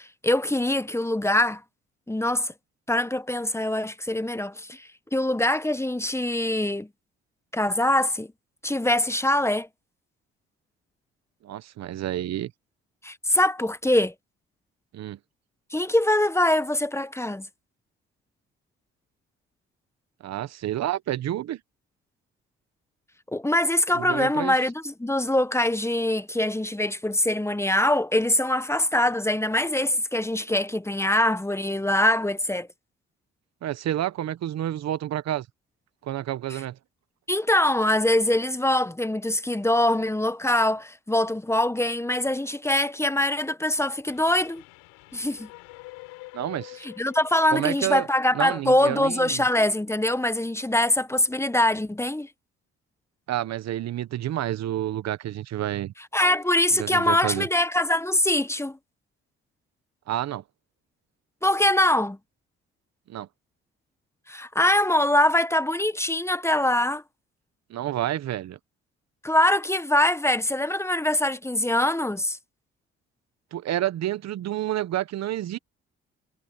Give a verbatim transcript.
Eu queria que o lugar. Nossa, parando pra pensar, eu acho que seria melhor. Que o lugar que a gente casasse tivesse chalé. Nossa, mas aí. Sabe por quê? Hum, Quem que vai levar eu e você pra casa? ah, sei lá, pede Uber. O- Mas esse que é o Uber vem problema, a pra maioria isso. dos, dos locais de que a gente vê, tipo, de cerimonial, eles são afastados, ainda mais esses que a gente quer, que tem árvore, lago, etcétera. É, sei lá, como é que os noivos voltam pra casa quando acaba o casamento? Então, às vezes eles voltam, tem muitos que dormem no local, voltam com alguém, mas a gente quer que a maioria do pessoal fique doido. Não, mas Eu não tô falando como que a é que. gente vai a- pagar Não, pra nin- eu todos os nem. chalés, entendeu? Mas a gente dá essa possibilidade, entende? Ah, mas aí limita demais o lugar que a gente vai, É por isso que que a é gente vai uma ótima fazer. ideia casar no sítio. Ah, não. Por que não? Não. Ai, amor, lá vai estar bonitinho até lá. Não vai, velho. Claro que vai, velho. Você lembra do meu aniversário de quinze anos? Pô, era dentro de um lugar que não existe.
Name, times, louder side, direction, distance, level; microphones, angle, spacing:
voice 1, 0.0-1.6 2.1-2.5 2.9-6.9 7.5-8.3 8.6-9.7 13.0-14.1 15.7-17.5 23.3-32.7 37.3-44.6 45.1-45.5 46.8-52.3 56.1-58.8 61.4-62.2 64.3-67.0 69.2-72.4, left 1 dB, 10° left, 1.3 m, -23 dB
voice 2, 11.4-12.5 14.9-15.2 20.2-21.6 23.9-24.5 33.6-35.5 36.0-36.8 46.3-46.9 47.5-48.1 48.3-49.4 53.3-55.9 56.7-57.5 60.1-60.4 63.1-63.3 67.7-68.6 73.5-75.6, right 12 dB, 65° right, 1.1 m, -29 dB
Train, 44.1-49.3, left 24 dB, 90° left, 4.7 m, -47 dB
supercardioid pair, 55°, 29 cm